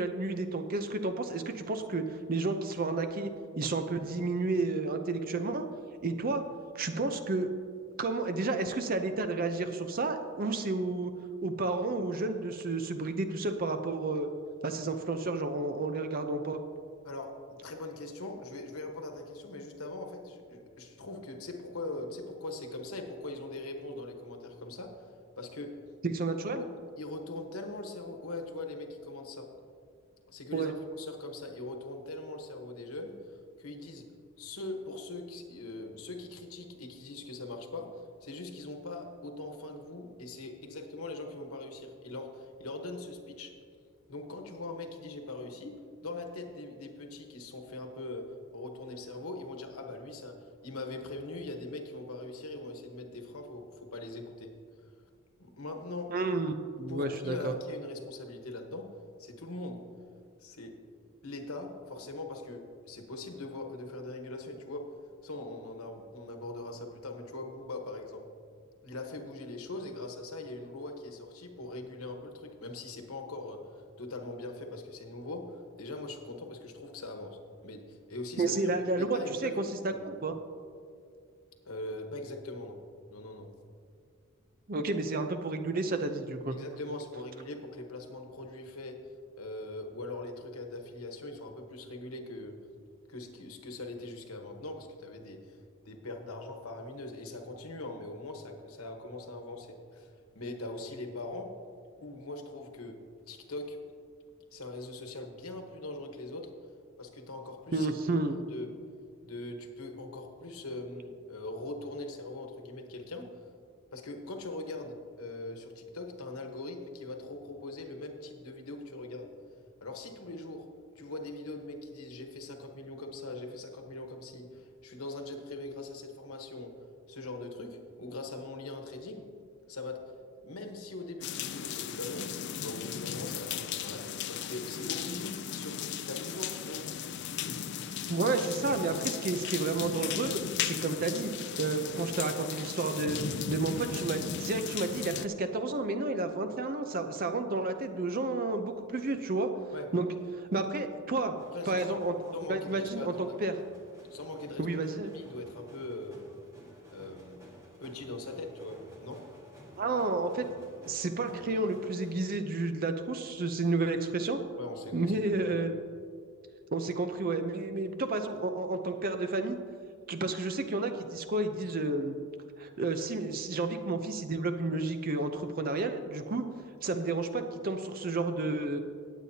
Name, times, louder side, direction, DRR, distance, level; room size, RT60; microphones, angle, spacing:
voice 1, 0.0-3.3 3.6-5.7 6.0-6.4 6.7-7.5 8.0-11.1 11.4-14.3 14.6-16.6 26.0-26.6 30.5-30.7 56.1-57.5 78.4-80.4 84.7-86.6 107.7-108.4 138.1-141.3 141.6-149.5 149.9-150.1 150.3-151.4 151.6-153.5 154.6-155.1 159.8-160.5 160.8-164.4 164.9-165.8 166.7-169.6 170.1-172.2 172.6-176.5 176.8-178.8, right 3 dB, 40° right, 8 dB, 0.6 m, -31 dB
voice 2, 17.0-24.9 25.4-25.7 26.5-26.7 27.0-29.5 30.3-33.1 33.6-34.1 34.4-43.5 44.1-45.7 46.0-48.2 48.5-50.3 50.6-54.5 55.4-56.1 56.9-58.9 59.2-59.8 60.4-60.7 61.2-64.8 65.2-68.2 68.8-78.6 79.0-79.7 79.9-80.0 81.6-82.8 83.1-83.5 86.5-89.0 89.4-92.5 93.1-95.6 95.8-101.5 102.0-103.0 103.3-103.8 104.5-106.5 107.0-108.2 108.5-108.7 109.2-113.3 113.9-119.3 119.8-120.7 120.9-126.7 127.1-129.2 129.7-130.0 130.4-132.3 132.6-136.9 138.3-138.4 138.7-138.8 149.7-149.9 151.5-152.0 152.3-153.4 154.1-154.7 155.0-156.2 156.9-157.4 157.8-159.2 164.6-165.1 165.5-165.7, left 2 dB, 80° left, 3 dB, 1.2 m, -41 dB
sound 1, 131.2-145.3, left 8 dB, 55° left, 0.4 m, -36 dB
sound 2, 151.4-162.2, equal, 15° right, 1.6 m, -54 dB
18.5 x 8.2 x 2.8 m, 2.2 s
head